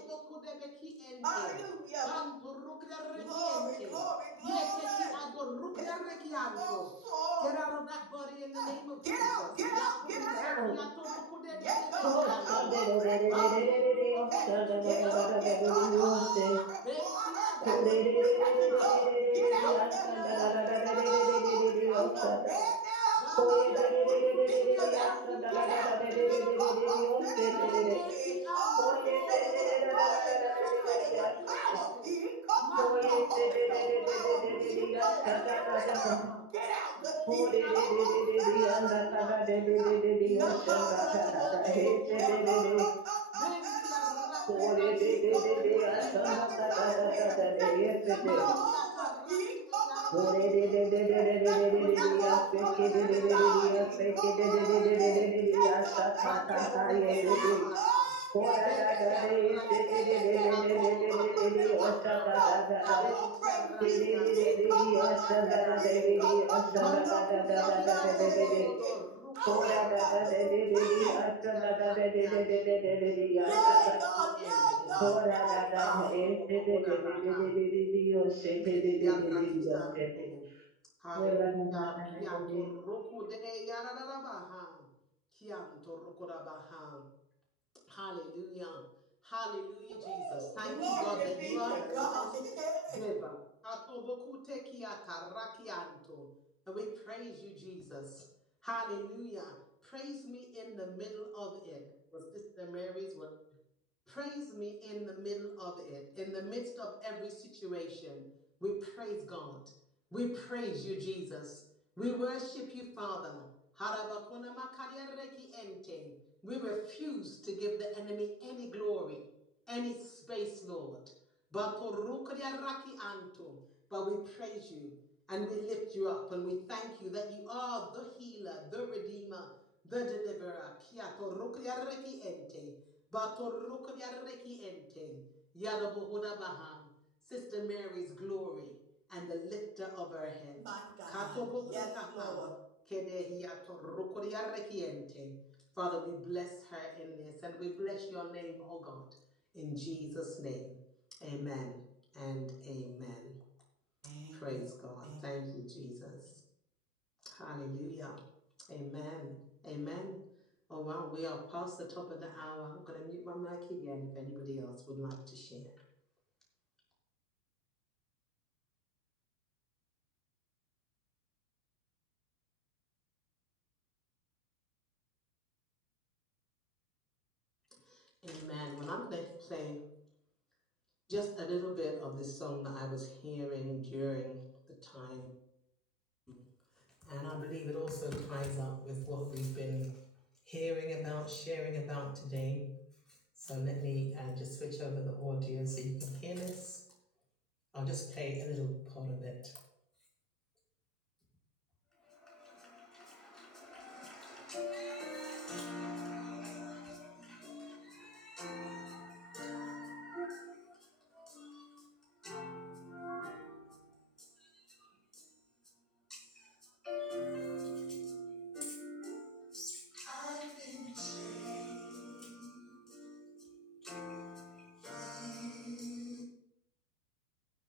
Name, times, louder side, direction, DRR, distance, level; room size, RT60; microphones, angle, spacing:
voice 1, 0.0-1.6 2.0-4.0 4.4-6.9 7.4-12.8 13.3-15.5 15.8-16.3 16.8-19.1 19.6-22.7 23.2-27.1 27.5-32.1 32.6-36.4 37.1-39.7 40.4-42.8 43.3-47.8 48.2-51.1 51.8-52.4 52.8-53.3 53.5-55.6 56.2-58.0 58.6-59.7 60.0-62.3 63.0-66.3 66.7-70.2 71.0-73.0 73.5-75.1 75.8-77.6 78.6-80.5 81.0-84.8 85.3-87.1 87.9-88.9 89.2-92.3 92.9-93.3 93.6-96.3 96.7-98.3 98.6-99.5 99.8-103.3 104.1-108.3 108.6-109.6 110.1-111.6 112.0-116.2 116.4-119.2 119.7-121.0 121.5-123.6 123.9-125.0 125.3-129.5 129.8-132.8 133.1-135.3 135.5-136.9 137.3-138.8 139.1-140.6 141.1-142.4 142.9-145.4 145.7-149.0 149.5-150.8 151.2-151.8 152.1-153.4 154.3-156.3 157.2-158.2 158.7-160.2 160.7-165.7 177.8-179.8 181.1-185.3 186.3-186.4 186.7-190.0 190.4-192.7 193.1-196.8 197.7-199.6 202.0-211.9 212.1-214.9 215.1-215.4 216.1-226.2, equal, ahead, -6 dB, 5.0 m, -42 dB
voice 2, 1.2-2.1 3.2-5.1 5.7-6.1 6.6-6.7 7.0-7.5 8.5-8.7 9.0-10.5 11.0-11.2 11.6-13.6 14.3-14.5 14.8-19.0 19.3-24.2 24.5-25.1 25.5-30.3 30.6-36.2 36.5-39.3 39.8-39.9 40.2-41.9 42.2-45.5 45.7-50.3 50.9-56.7 57.0-59.3 59.6-68.9 69.3-71.2 73.4-76.1 89.9-93.0 140.6-141.4 141.7-142.5 154.0-154.4 155.0-155.2, right 5 dB, 50° right, 1 dB, 4.2 m, -35 dB
voice 3, 10.3-10.7 12.0-16.6 17.7-22.5 23.4-28.0 28.8-31.8 32.8-36.3 37.3-42.9 44.5-48.4 50.1-57.6 58.3-63.1 63.8-68.7 69.5-73.9 75.0-80.3 81.2-82.7, right 4 dB, 20° right, 1 dB, 1.7 m, -30 dB
18.0 x 11.5 x 2.3 m, 0.78 s
hypercardioid pair, 115°, 48 cm